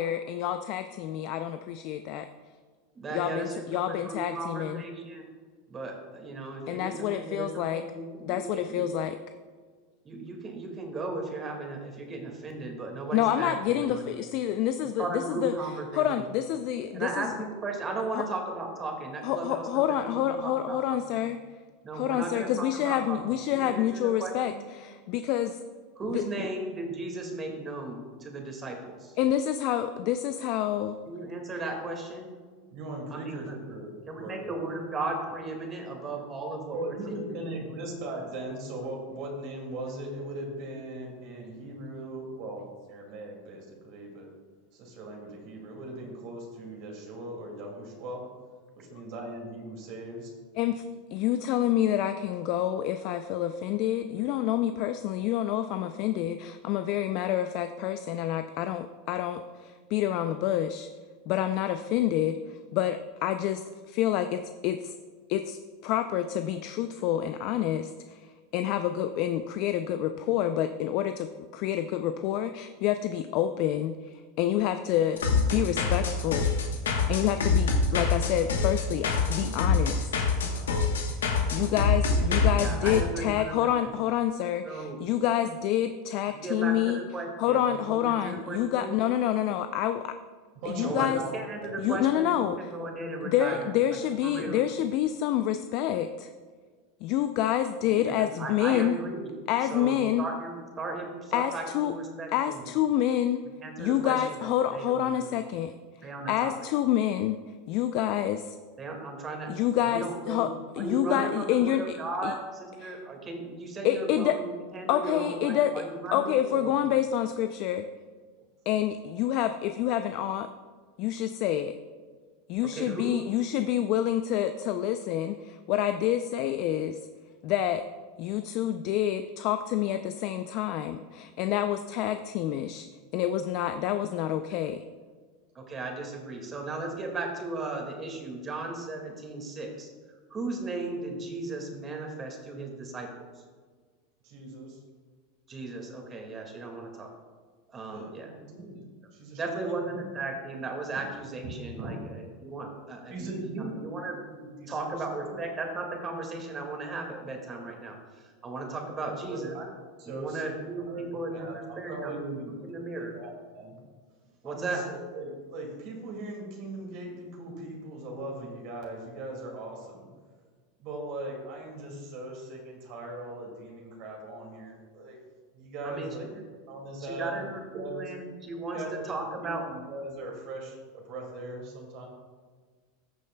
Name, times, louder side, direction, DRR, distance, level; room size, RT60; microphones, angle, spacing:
voice 1, 0.0-2.3 3.1-4.8 6.7-7.8 8.2-9.2 13.1-17.4 18.1-18.2 19.2-21.4 21.9-25.6 26.1-26.5 29.2-31.0 50.6-50.8 51.1-60.9 61.3-63.6 63.9-64.9 65.3-75.2 75.5-76.5 77.1-80.3 81.5-87.0 87.4-90.2 90.7-91.2 91.8-92.7 93.2-96.3 97.0-99.0 99.5-100.3 101.3-101.9 102.3-103.4 103.8-105.7 106.0-107.4 107.7-108.6 109.5-112.0 112.2-112.3 112.8-113.0 113.8-114.4 114.9-115.8 116.1-117.9 118.7-120.5 121.0-121.8 122.5-127.0 127.4-127.8 128.2-132.9 133.1-134.9, left 11 dB, 55° left, 9 dB, 0.4 m, -28 dB
voice 2, 3.0-3.5 3.8-5.3 5.7-8.9 10.1-14.1 15.0-16.3 16.9-19.6 20.4-21.0 21.8-23.2 23.5-24.6 26.0-29.0 31.1-32.3 33.1-33.6 34.1-37.4 37.7-37.8 82.3-83.5 83.8-83.9 84.6-85.0 86.4-87.6 87.9-89.0 90.8-93.7 94.2-94.6 97.9-99.3 99.7-102.6 103.6-104.2 104.7-105.1 106.0-106.5 108.8-109.5 109.8-110.5 110.8-116.7 122.8-123.3 135.6-139.9 140.3-143.1 145.5-147.1 147.7-148.3 149.4-153.3 153.6-154.2 154.7-157.9 158.4-159.6 160.1-163.1 164.4-164.8 175.8-176.4 177.1-178.8 179.1-179.6, right 2 dB, 25° right, 2 dB, 1.9 m, -36 dB
voice 3, 32.7-34.5 36.7-44.3 44.7-48.2 48.8-50.3 90.6-92.2 144.2-144.8 147.9-148.8 149.1-150.0 151.4-151.9 153.1-153.8 154.3-155.3 159.0-159.6 160.0-160.5 160.9-163.8 164.4-170.1 170.8-175.2 175.5-176.3 176.7-178.1 178.7-178.9 179.2-182.1, right 2 dB, 55° right, 0 dB, 2.2 m, -39 dB
glitch hop drums, 75.2-83.0, left 4 dB, 90° left, 1.0 m, -25 dB
14.0 x 6.5 x 2.2 m, 1.5 s
hypercardioid pair, 105°, 0 cm